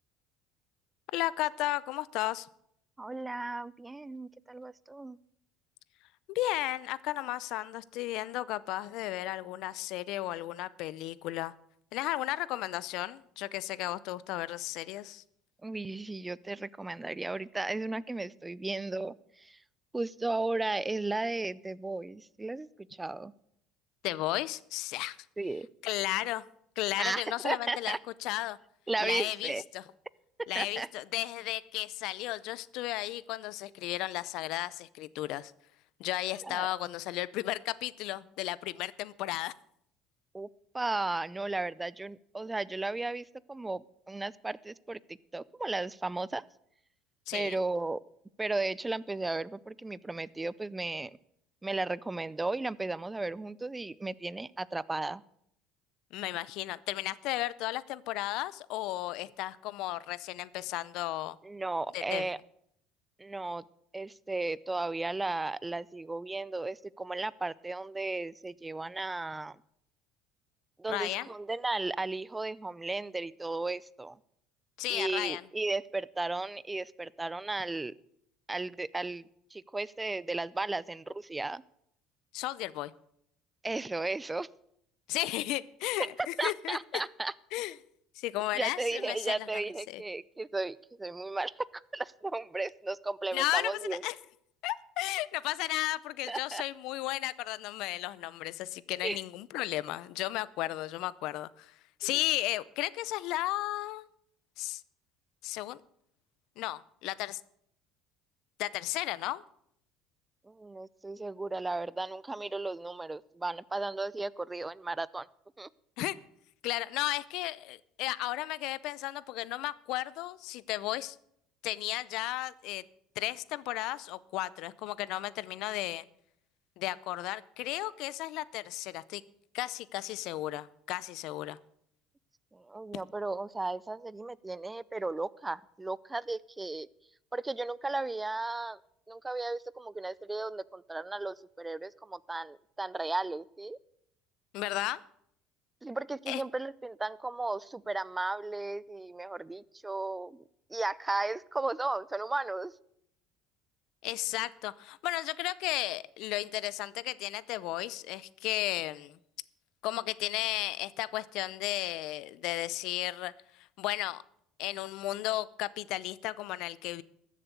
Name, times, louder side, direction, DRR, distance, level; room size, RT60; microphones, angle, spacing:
voice 1, 1.1-2.5 6.3-11.5 11.9-15.2 24.0-25.2 25.8-26.4 26.8-28.0 28.2-28.6 29.0-29.8 30.5-35.5 36.0-39.5 47.3-47.6 56.1-61.4 61.9-62.3 70.9-71.3 74.8-75.4 82.3-82.9 85.1-86.8 87.5-87.7 88.2-89.5 89.9-90.0 93.3-94.2 94.6-101.7 102.0-104.1 104.6-104.8 105.4-105.8 106.6-107.4 108.6-109.4 116.0-116.2 116.6-121.2 121.6-122.8 123.2-126.0 126.8-129.2 129.5-131.6 144.5-145.0 146.3-146.4 154.0-159.2 159.8-164.2 164.6-167.0, left 16 dB, 70° left, 19 dB, 0.6 m, -34 dB
voice 2, 3.0-5.2 15.6-19.6 19.9-23.3 25.4-25.7 27.0-28.0 28.9-29.6 30.4-30.9 36.5-36.7 40.3-40.5 40.7-46.4 47.3-48.0 48.4-51.2 51.6-55.2 61.4-62.4 63.2-63.6 63.9-69.6 70.8-74.2 74.9-77.9 78.5-81.6 83.6-84.5 86.4-87.3 88.6-94.0 96.3-96.6 99.0-99.2 110.4-115.3 115.6-115.7 132.5-136.9 137.3-138.8 139.1-143.8 145.8-150.4 150.7-152.7, right 2 dB, 15° right, 21 dB, 0.5 m, -35 dB
13.5 x 7.4 x 8.2 m, 0.73 s
supercardioid pair, 100°, 0 cm